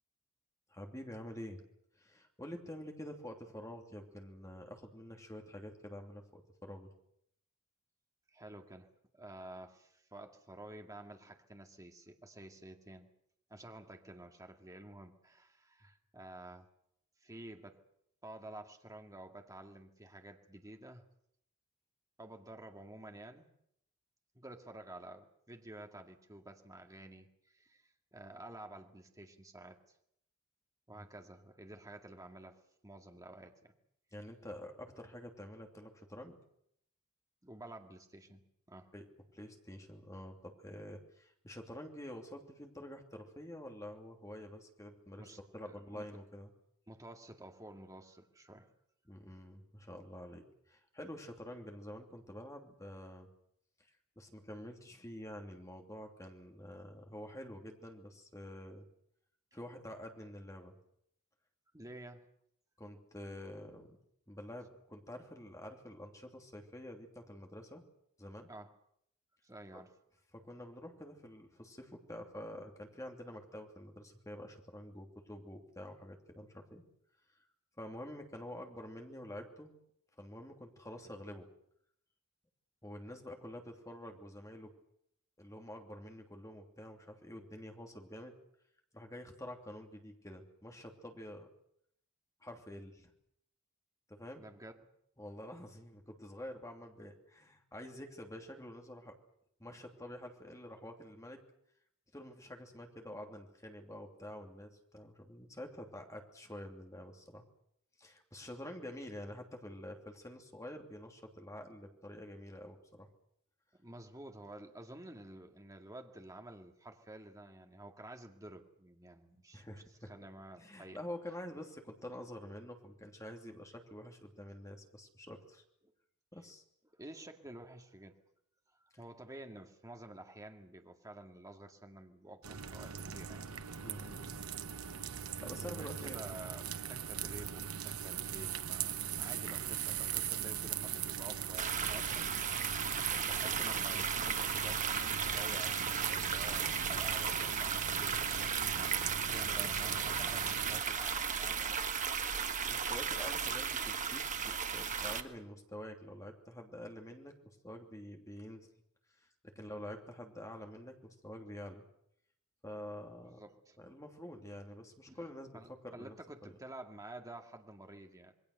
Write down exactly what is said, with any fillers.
حبيبي عامل ايه؟ قول لي بتعمل ايه كده في وقت فراغك؟ يمكن اخد منك شوية حاجات كده اعملها في وقت فراغي. حلو كده. آه في وقت فراغي بعمل حاجتين أساسي أساسيتين. أنا مش عارف أنطق الكلمة، مش عارف ليه. المهم، آه في بت- بقعد ألعب شطرنج أو بتعلم في حاجات جديدة أو بتدرب عموما يعني. ممكن أتفرج على فيديوهات على اليوتيوب، أسمع أغاني، آه ألعب على البلاي ستيشن ساعات، مم. وهكذا. دي الحاجات اللي بعملها في معظم الأوقات يعني. يعني انت اكتر حاجة بتعملها بتلعب شطرنج؟ وبلعب بلاي ستيشن. اه بلاي, بلاي ستيشن. اه طب آه الشطرنج وصلت فيه لدرجة احترافية ولا هو هواية بس كده بتمارسها مش بتلعب اونلاين مت- وكده؟ متوسط أو فوق المتوسط بشوية. م-م. ما شاء الله عليك. حلو الشطرنج، انا زمان كنت بلعب آه بس ما كملتش فيه. يعني الموضوع كان آه هو حلو جدا بس آه في واحد عقدني من اللعبة. ليه يعني؟ كنت آه، بلعب، كنت عارف ال... عارف الأنشطة الصيفية دي بتاعت المدرسة زمان. اه، ايوه عارف. فكنا بنروح كده في ال... في الصيف وبتاع، فكان في عندنا مكتبة في المدرسة فيها بقى شطرنج وكتب وبتاع وحاجات كده مش عارف ايه. فالمهم كان هو أكبر مني ولعبته. فالمهم كنت خلاص هغلبه، والناس بقى كلها بتتفرج وزمايله اللي هم أكبر مني كلهم وبتاع ومش عارف ايه، والدنيا هاصب جامد. راح جاي اخترع قانون جديد كده، مشى الطابية حرف ال. انت فاهم؟ ده بجد؟ والله العظيم كنت صغير بقى عمال ب- عايز يكسب بقى شكله الناس، راح مشى الطبيعي حلف ال، راح واكل الملك. قلت له مفيش حاجه اسمها كده، وقعدنا نتخانق بقى وبتاع والناس وبتاع مش عارف إيه. من ساعتها اتعقدت شويه من اللعبه الصراحه. بس الشطرنج جميل يعني، حتى في ال- في السن الصغير بينشط العقل بطريقه جميله قوي بصراحه. مظبوط. هو ال- اظن ان ال... ان الواد اللي عمل الحرف ال ده يعني هو كان عايز يتضرب، يعني مش مش تتخانق معاه لا الحقيقة. هو كان عايز، بس كنت انا اصغر منه فما كانش عايز يبقى شكله وحش قدام الناس، بس مش اكتر. بس ايه الشكل الوحش في كده؟ هو طبيعي ان في معظم الاحيان بيبقوا فعلا الاصغر سنا بيبقوا اقوى من الاوقات كتيرة يعني. لا بس انا وغير كده دلوقتي محتاج تدريب ومحتاج تدريب، فعادي لو خسر لو خسر ده كل مرة بيبقى اقوى يعني. انا اصلا بحس لما يكون في ضغط شوية او في ضغط شوية او انا بكون مع نفسي يعني بقى انا حتى انا مستواي مستواك الأعلى كمان بتديك، بت- بتعلي من مستواك. لو لعبت حد أقل منك مستواك بي... بينزل، لكن لو لعبت حد أعلى منك مستواك بيعلى. ف بالظبط. المفروض يعني، بس مش كل الناس فال- بتفكر فاللي انت بنفس كنت الطريقة. بتلعب معاه ده حد مريض يعني.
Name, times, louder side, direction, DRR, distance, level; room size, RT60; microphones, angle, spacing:
voice 1, 0.7-1.6 2.0-6.9 30.9-31.1 34.1-36.4 38.9-39.0 39.3-46.5 49.0-53.3 54.2-58.9 59.5-60.7 62.8-64.0 64.3-67.9 68.2-68.5 69.7-69.8 70.3-76.8 77.8-79.8 80.2-81.5 82.8-84.7 85.4-88.3 88.9-91.5 92.4-93.1 94.1-94.4 95.2-99.1 99.6-101.4 102.1-107.4 108.0-113.1 119.5-120.1 120.6-125.6 126.3-126.6 133.8-134.5 135.4-136.2 152.6-157.3 157.6-158.7 159.2-159.3 159.5-161.8 162.6-163.4 163.8-165.6 165.8-166.2 166.4-166.6, left 1 dB, 15° left, 3 dB, 2.9 m, -48 dB
voice 2, 8.3-8.9 9.1-13.1 13.5-16.7 17.2-17.8 18.2-21.0 22.2-23.5 24.3-29.8 30.9-33.7 37.4-38.9 45.2-45.4 45.7-46.1 46.9-48.7 61.7-62.2 68.5-68.7 69.4-69.9 94.4-94.7 113.7-121.0 125.8-125.9 127.0-128.2 129.0-133.5 135.6-142.6 143.1-149.0 149.2-151.8 159.6-159.7 163.4-163.8 165.1-165.2 165.5-168.3, right 1 dB, 15° right, 4 dB, 2.1 m, -51 dB
sound 1, 132.4-150.8, right 9 dB, 75° right, 1.1 m, -39 dB
sound 2, 141.6-155.2, right 6 dB, 35° right, 1.4 m, -35 dB
27.0 x 21.5 x 6.7 m, 0.73 s
head